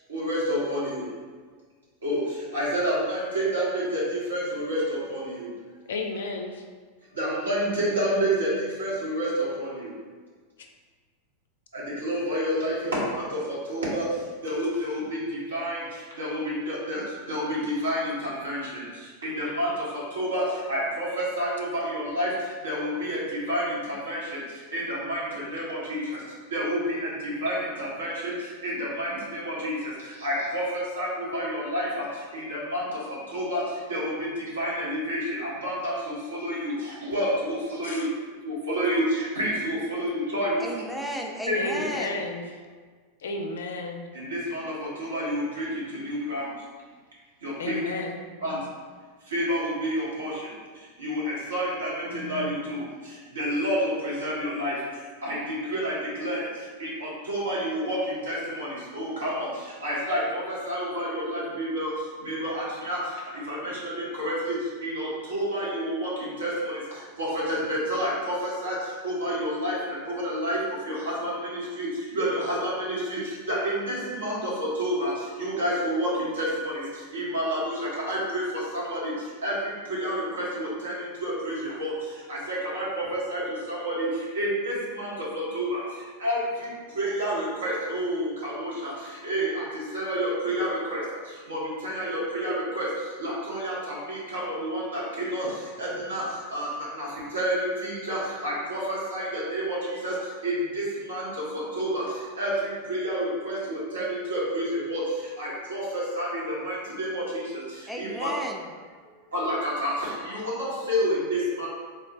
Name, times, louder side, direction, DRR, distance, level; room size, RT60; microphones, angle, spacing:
voice 1, 0.1-1.0 2.0-2.2 2.5-5.5 7.2-9.9 11.7-14.1 14.4-15.2 15.5-15.8 16.2-17.0 17.3-18.8 19.2-22.3 22.6-24.4 24.7-26.0 26.5-28.3 28.6-29.8 30.2-32.0 32.3-32.9 33.3-33.6 33.9-34.1 34.4-38.1 38.4-40.6 41.4-41.8 44.1-46.5 47.4-47.8 48.4-48.6 49.3-50.4 51.0-52.9 53.3-54.8 55.2-55.4 55.7-55.9 56.2-56.4 56.8-59.5 59.8-61.9 62.2-63.0 63.5-66.8 67.2-68.8 69.0-70.6 70.8-73.2 73.5-75.1 75.4-76.9 77.1-79.1 79.4-81.9 82.3-83.4 83.7-84.1 84.3-85.8 86.2-89.6 89.9-91.0 91.5-92.9 93.2-95.5 95.8-96.2 96.5-96.7 96.9-97.1 97.3-100.2 100.4-102.1 102.4-105.0 105.4-107.6 108.0-108.3 109.3-111.7, equal, 80° right, -6 dB, 1.0 m, -29 dB
voice 2, 5.9-6.6 37.8-38.1 41.5-42.5 43.2-44.1 47.6-48.2, left 2 dB, 75° left, 3 dB, 0.3 m, -32 dB
voice 3, 40.6-42.2 107.9-108.7 109.0-109.3, equal, ahead, 0 dB, 0.4 m, -34 dB
3.7 x 2.1 x 2.7 m, 1.5 s
hypercardioid pair, 90°, 0 cm